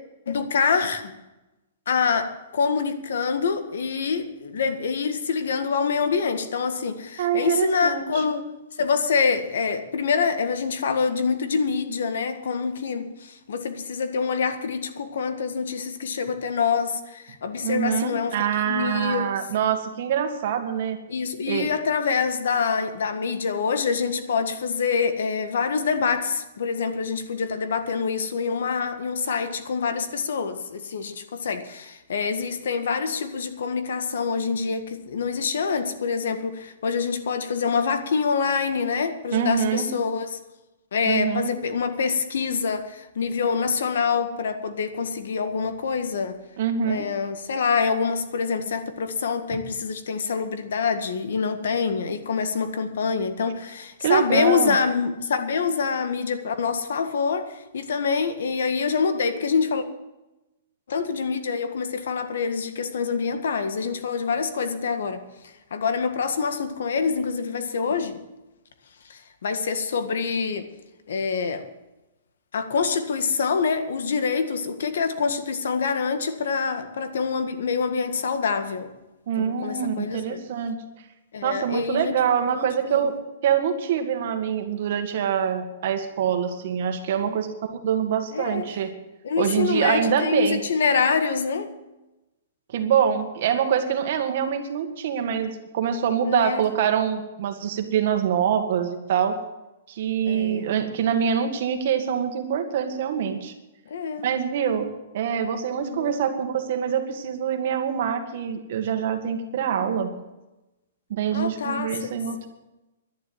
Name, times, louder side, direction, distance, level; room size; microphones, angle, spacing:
voice 1, 0.3-1.1 1.9-8.5 8.8-13.1 13.5-18.3 18.6-19.3 21.1-40.4 40.9-46.4 46.8-59.8 60.9-65.2 65.7-68.2 69.1-70.7 71.1-71.7 72.5-78.9 79.4-80.4 81.3-82.1 82.5-83.0 87.3-87.4 88.3-88.7 89.2-91.7 96.2-96.6 100.2-100.7 103.9-104.3 105.8-106.2 111.3-112.1, left 5 dB, 75° left, 1.7 m, -26 dB
voice 2, 7.2-8.2 17.6-21.0 21.5-21.7 39.3-39.9 41.0-41.5 46.6-47.1 54.0-54.8 79.3-80.8 81.4-83.2 83.4-88.9 89.4-90.6 92.7-99.4 99.9-103.5 104.2-104.9 105.1-110.1 111.1-112.5, right 8 dB, 50° right, 1.8 m, -25 dB
11.5 x 10.5 x 8.2 m
hypercardioid pair, 165°, 0 cm